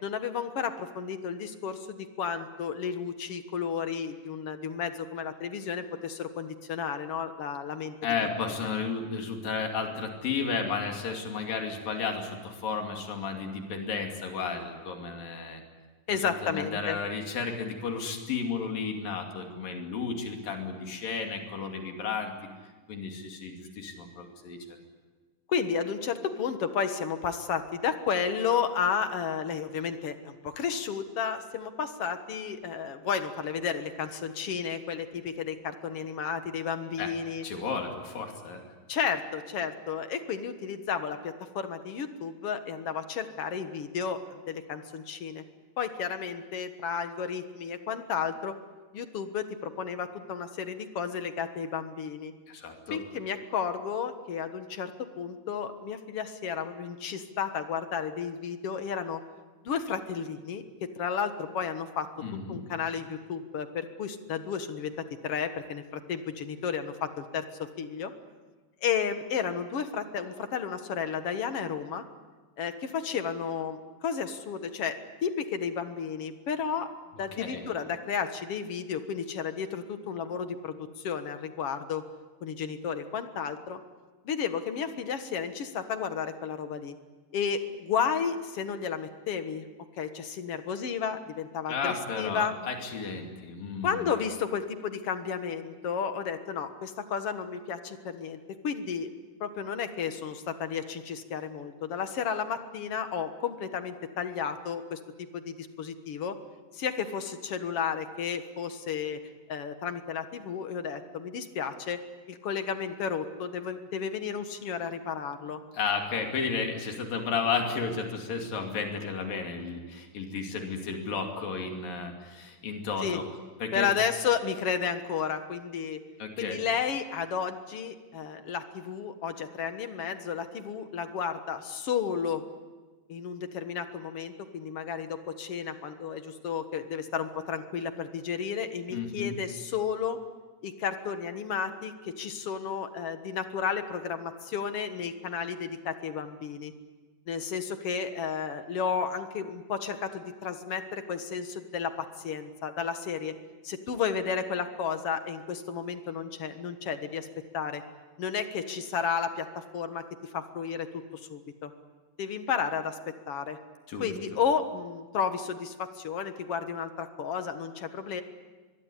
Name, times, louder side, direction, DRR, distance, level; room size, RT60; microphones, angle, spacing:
voice 1, 0.0-8.3 8.6-8.7 16.1-17.0 25.5-37.4 38.9-45.4 45.8-48.6 48.9-52.3 52.9-59.2 59.7-62.1 62.5-68.1 68.8-72.0 72.6-76.9 77.2-82.0 82.4-83.8 84.2-87.0 87.3-89.7 90.0-92.6 93.8-99.1 99.4-105.0 105.3-106.4 106.7-109.2 109.5-112.0 112.3-115.6 123.0-123.2 123.7-126.0 126.4-132.4 133.1-140.2 140.6-146.7 147.3-153.4 153.6-157.3 157.5-157.8 158.2-161.7 162.2-163.6 164.0-168.2, left 7 dB, 55° left, 9 dB, 2.0 m, -32 dB
voice 2, 8.0-15.6 16.1-22.3 22.9-24.7 37.0-37.1 37.4-38.6 52.5-53.0 62.2-62.6 77.4-77.7 91.7-94.0 115.7-123.3 123.6-123.9 126.2-126.6 138.9-139.4 163.9-164.1, left 5 dB, 85° left, 3 dB, 4.5 m, -33 dB
24.0 x 22.0 x 9.9 m, 1.3 s
omnidirectional pair, 3.9 m